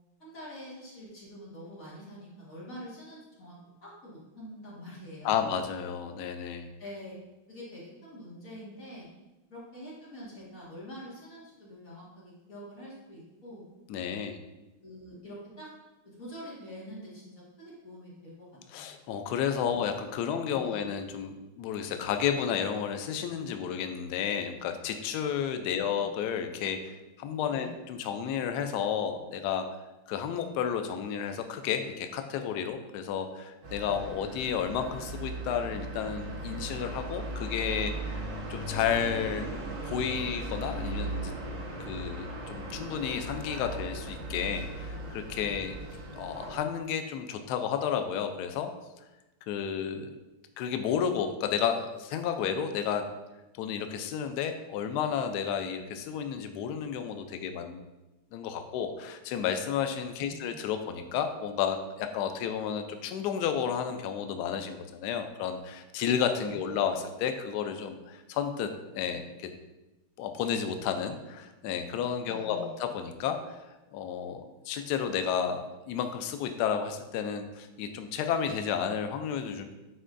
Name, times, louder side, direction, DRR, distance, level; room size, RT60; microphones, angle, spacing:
voice 1, 0.2-3.6 3.8-5.6 6.8-7.1 7.5-9.1 9.5-13.7 14.8-15.7 16.1-18.5 18.8-18.9 20.3-20.9 25.7-26.0 27.5-27.7 60.2-60.5 66.5-66.6 72.3-72.8, equal, 40° left, -7 dB, 2.0 m, -46 dB
voice 2, 5.2-6.7 13.9-14.4 18.7-29.7 30.1-38.2 38.5-39.5 39.8-41.3 41.8-45.8 46.1-48.7 49.5-50.1 50.6-53.0 53.5-57.8 58.3-69.5 70.2-79.7, left 8 dB, 85° left, 7 dB, 0.9 m, -32 dB
sound 1, 33.6-46.6, right 1 dB, 60° right, 1.8 m, -38 dB
8.6 x 4.5 x 2.5 m, 1.1 s
omnidirectional pair, 2.3 m